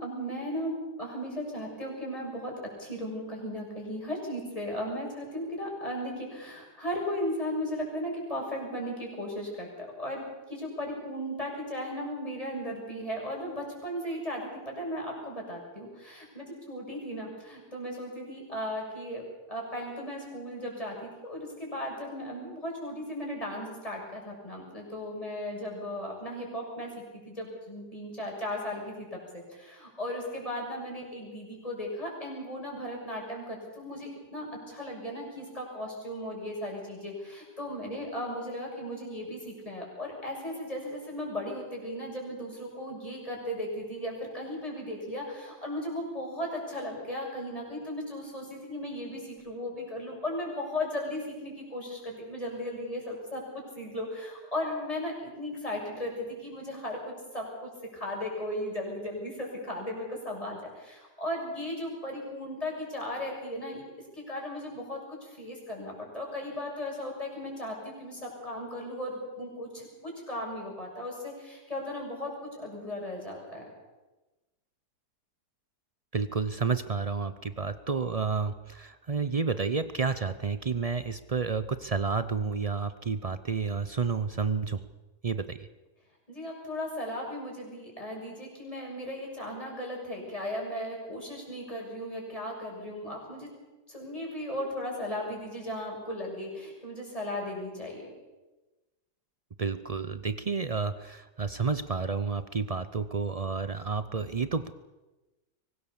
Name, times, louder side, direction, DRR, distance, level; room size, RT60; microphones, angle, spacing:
voice 1, 0.0-63.8 64.1-73.7 86.3-93.5 93.9-98.1, left 1 dB, 20° left, -1 dB, 7.1 m, -36 dB
voice 2, 76.1-84.8 85.2-85.7 99.6-104.7, right 5 dB, 55° right, 12 dB, 0.4 m, -30 dB
23.5 x 19.0 x 7.0 m, 1.1 s
omnidirectional pair, 1.7 m